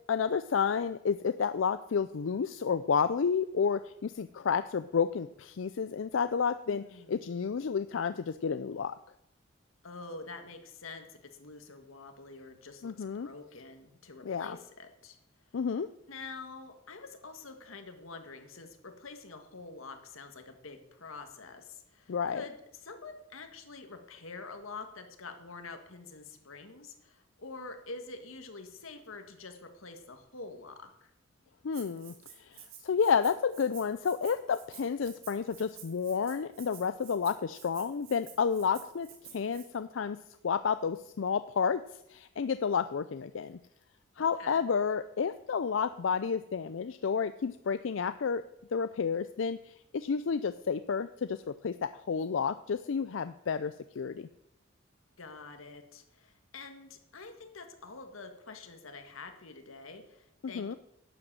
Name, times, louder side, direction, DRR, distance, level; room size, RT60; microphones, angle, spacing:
voice 1, 0.1-9.0 12.8-13.3 14.2-14.6 15.5-15.9 22.1-22.4 31.6-41.8 42.1-43.6 44.2-48.4 48.7-54.3 60.4-60.8, left 6 dB, 65° left, 12 dB, 0.4 m, -31 dB
voice 2, 6.7-7.3 9.8-15.2 16.1-31.1 44.2-44.6 55.2-60.8, left 3 dB, 90° left, 6 dB, 1.8 m, -47 dB
Rattle (instrument), 31.7-39.7, right 8 dB, 80° right, 2.5 m, -52 dB
11.5 x 7.9 x 7.4 m, 0.80 s
head